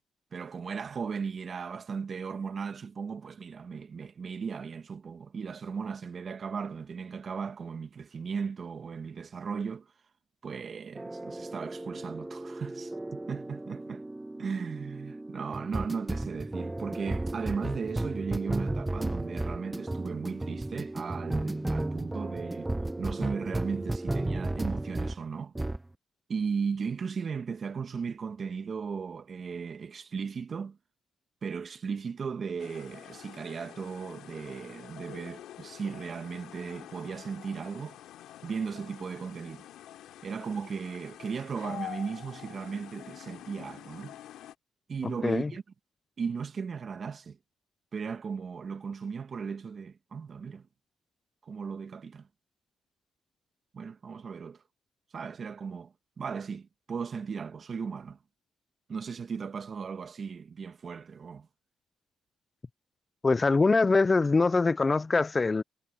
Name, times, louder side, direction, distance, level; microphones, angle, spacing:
voice 1, 0.3-9.9 10.4-14.0 14.4-22.7 23.0-25.6 26.3-30.8 31.4-38.0 38.4-39.7 40.2-44.2 44.9-45.6 46.2-47.4 47.9-50.7 51.4-52.3 53.7-54.6 55.1-58.2 58.9-61.5, right 5 dB, 45° right, 1.8 m, -36 dB
sound 1, 10.9-25.2 25.5-25.9, right 2 dB, 15° right, 0.7 m, -34 dB
sound 2, 32.6-44.5, left 12 dB, 85° left, 3.0 m, -47 dB
voice 2, 63.2-65.6, left 3 dB, 25° left, 0.4 m, -23 dB
cardioid pair, 90°, 0 cm